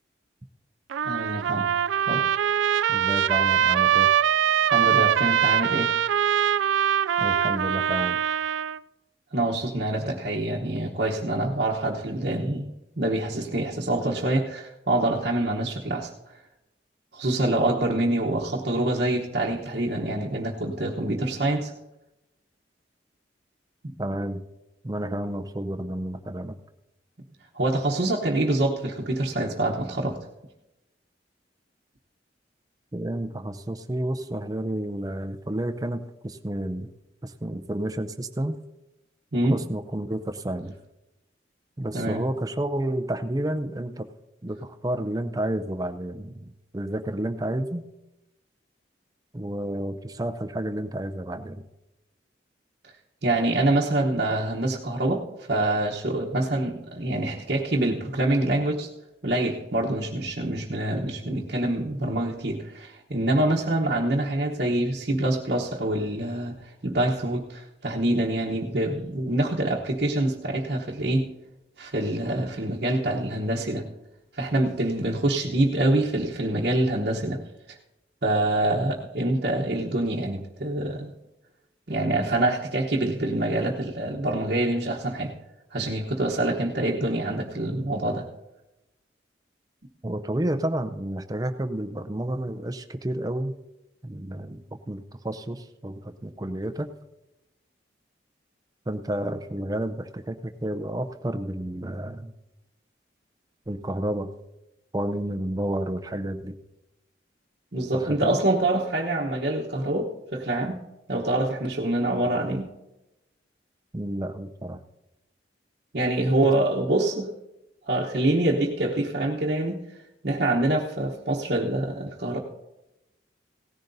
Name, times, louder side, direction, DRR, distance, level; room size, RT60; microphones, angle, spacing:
Trumpet, 0.9-8.8, right 9 dB, 90° right, 0.3 m, -23 dB
voice 1, 1.0-1.7 2.1-2.2 4.6-5.9 9.3-16.1 17.1-21.7 23.8-23.9 27.5-30.2 39.3-39.6 41.9-42.2 53.2-58.9 59.2-71.3 71.8-73.9 74.3-77.4 77.7-77.8 78.2-81.1 81.9-85.3 85.7-88.3 107.7-110.8 111.1-112.7 115.9-117.3 117.9-119.8 120.2-122.4, right 1 dB, 55° right, -3 dB, 1.0 m, -25 dB
voice 2, 2.9-4.1 7.2-8.2 10.1-10.2 24.0-24.4 24.8-26.6 32.9-36.9 37.2-38.6 39.5-40.7 41.8-44.1 44.4-47.8 49.3-51.6 90.0-93.5 94.0-94.6 94.9-96.9 98.9-102.3 103.7-104.3 104.9-106.5 107.9-108.4 113.9-114.8 116.4-116.5, right 1 dB, 20° right, 8 dB, 0.6 m, -30 dB
17.5 x 14.5 x 2.7 m, 0.98 s
head